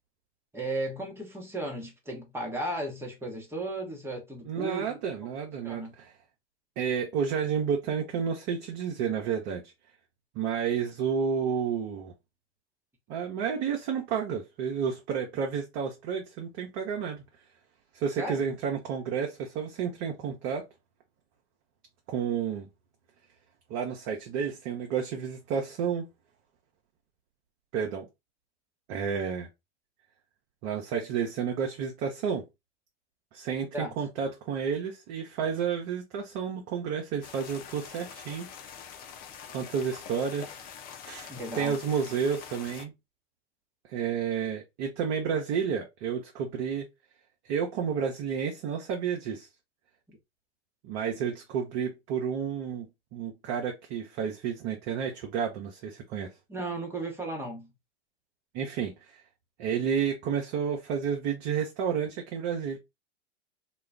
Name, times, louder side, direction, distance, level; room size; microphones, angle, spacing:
voice 1, 0.5-5.0 5.6-5.9 18.2-18.4 33.7-33.9 41.3-41.8 56.5-57.7, right 2 dB, 5° right, 1.0 m, -35 dB
voice 2, 4.5-6.1 6.8-9.7 10.3-12.1 13.1-17.2 17.9-20.7 22.1-22.7 23.7-26.0 27.7-28.1 28.9-29.5 30.6-32.4 33.3-38.6 39.5-40.7 41.0-42.9 43.9-46.9 47.4-49.5 50.8-56.3 58.5-59.2 59.6-62.8, right 7 dB, 45° right, 0.7 m, -31 dB
sound 1, 37.2-42.8, left 7 dB, 25° left, 0.5 m, -45 dB
2.3 x 2.2 x 3.3 m
figure-of-eight pair, 95°, 34 cm